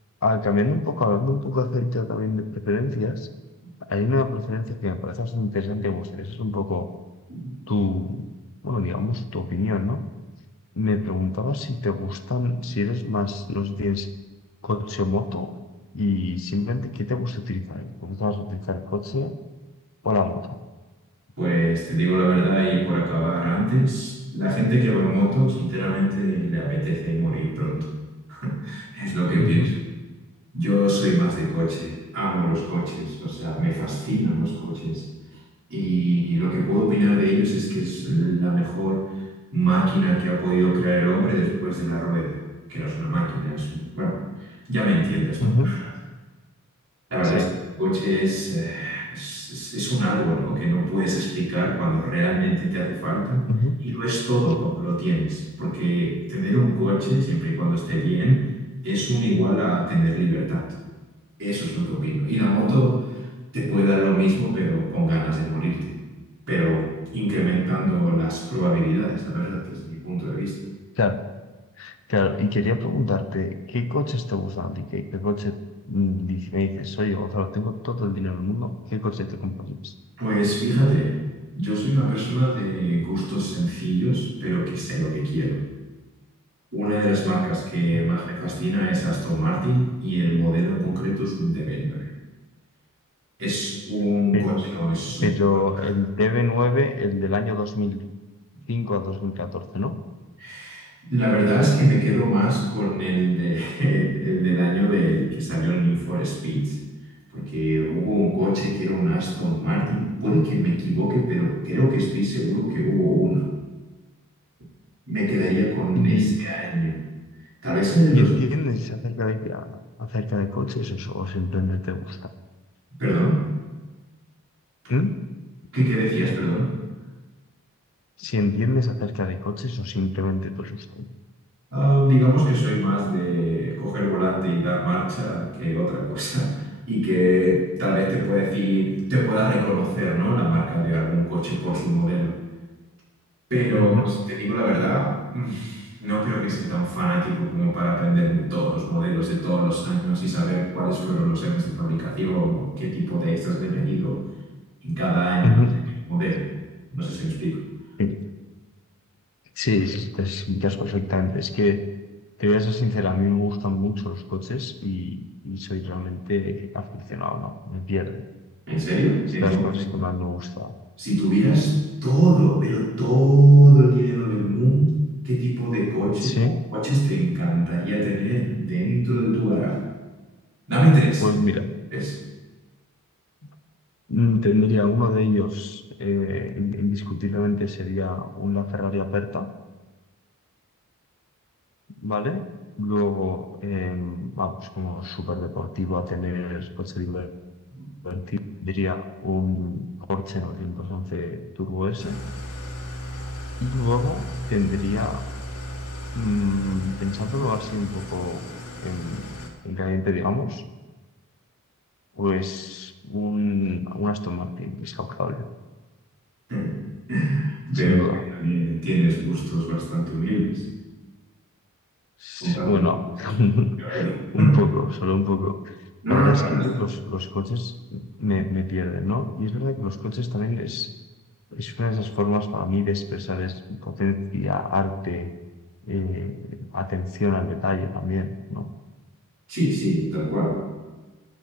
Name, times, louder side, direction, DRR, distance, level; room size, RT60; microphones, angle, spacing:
voice 1, 0.2-3.3 3.9-6.9 7.7-8.3 8.6-10.0 10.8-14.1 14.6-15.5 15.9-19.3 20.0-20.6 29.4-29.8 45.4-45.8 47.2-47.5 53.5-53.8 71.0-71.2 71.8-75.6 75.9-79.9 87.9-88.1 94.3-94.5 95.2-98.0 98.7-100.0 116.0-116.4 118.1-122.2 124.9-125.1 128.2-131.1 143.7-144.1 155.4-155.8 158.0-158.2 159.6-161.8 162.4-168.2 169.4-170.7 176.2-176.6 181.2-181.7 184.1-189.5 192.0-192.5 192.8-197.3 198.0-202.2 203.6-205.3 206.1-208.4 208.8-209.3 209.6-210.6 212.2-215.4 217.7-218.2 222.2-224.1 224.3-225.7 226.1-230.9 231.5-235.3 235.8-238.7, left 3 dB, 65° left, 10 dB, 0.8 m, -25 dB
voice 2, 21.4-27.9 28.3-29.7 30.5-35.1 35.7-39.1 39.5-42.4 42.7-45.9 47.1-47.5 47.8-53.5 53.9-58.5 58.8-60.7 61.4-63.3 63.5-66.0 66.5-70.6 80.2-81.2 81.5-85.6 86.7-92.1 93.4-95.3 100.4-106.8 107.3-113.5 115.1-117.0 117.6-118.3 123.0-123.4 125.7-126.7 131.7-142.4 143.5-154.2 154.8-155.6 156.1-156.5 156.9-157.6 168.7-169.6 171.0-179.8 180.7-181.2 181.9-182.2 197.7-197.9 216.5-216.8 217.1-218.0 218.4-220.6 222.4-222.9 223.8-224.6 226.0-226.7 239.5-240.5, right 1 dB, 60° right, -6 dB, 5.3 m, -22 dB
Engine starting / Idling, 202.0-209.5, equal, 90° left, 2.0 m, -35 dB
15.0 x 10.5 x 4.6 m, 1.2 s
head